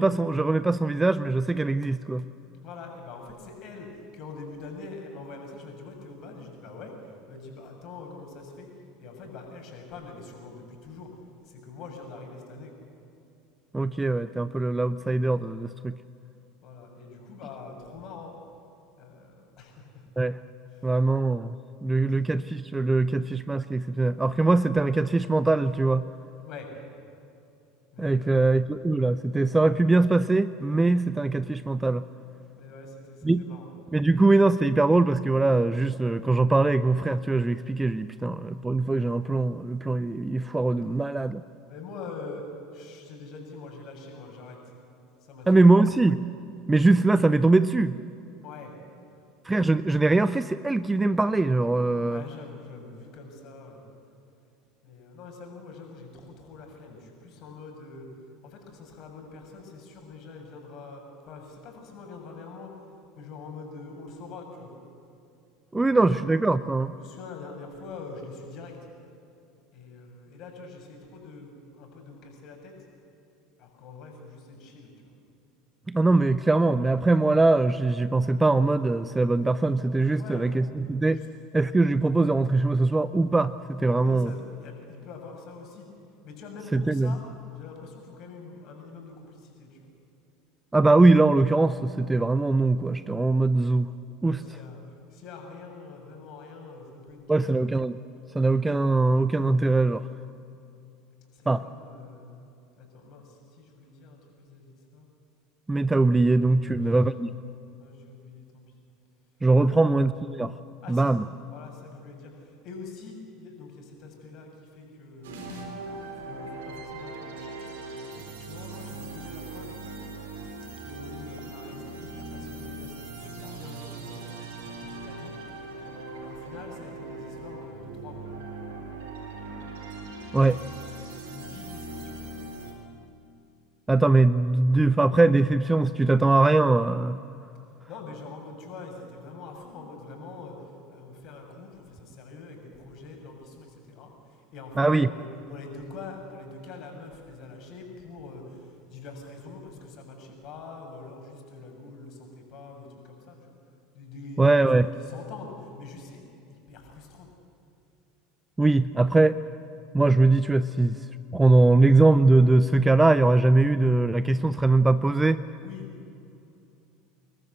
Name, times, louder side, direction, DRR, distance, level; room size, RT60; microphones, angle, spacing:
voice 1, 0.0-2.3 13.7-16.0 20.2-20.4 20.8-21.6 21.8-26.1 28.0-32.0 33.2-33.4 33.9-41.4 45.5-46.2 46.7-47.9 49.4-52.2 65.7-67.0 75.9-81.2 81.5-84.3 86.7-87.2 90.7-93.9 94.2-94.4 97.3-98.0 98.3-100.0 101.5-101.7 105.7-107.3 109.4-110.6 110.9-111.3 130.3-130.6 133.9-137.2 144.8-145.1 154.4-154.9 158.6-159.4 159.9-161.0 161.3-165.4, right 2 dB, 10° right, 16 dB, 0.6 m, -22 dB
voice 2, 2.6-3.9 4.1-6.9 7.3-8.7 9.0-11.1 11.4-12.7 16.6-18.3 19.0-20.0 20.7-20.9 22.1-22.2 26.4-26.7 27.9-28.5 32.6-33.7 41.7-42.4 42.7-44.6 45.2-45.7 48.4-48.7 52.1-53.8 54.8-58.1 58.4-62.7 63.2-64.7 65.7-66.2 67.0-68.8 69.7-72.7 73.6-75.1 80.2-80.5 81.1-81.3 84.0-85.9 86.2-87.2 87.6-89.8 94.2-94.8 95.1-97.6 101.3-102.3 102.8-105.1 106.6-107.0 107.8-108.6 109.6-110.0 110.8-111.1 111.5-115.4 115.9-117.7 118.2-119.7 120.8-124.3 124.7-125.4 126.2-128.4 131.0-132.3 137.9-144.1 144.4-153.6 153.9-156.2 156.5-157.3 165.6-165.9, left 4 dB, 45° left, 2 dB, 6.8 m, -44 dB
sound 1, 115.2-132.7, right 2 dB, 65° right, 4.2 m, -40 dB
27.5 x 20.5 x 8.1 m, 2.7 s
figure-of-eight pair, 70°, 0 cm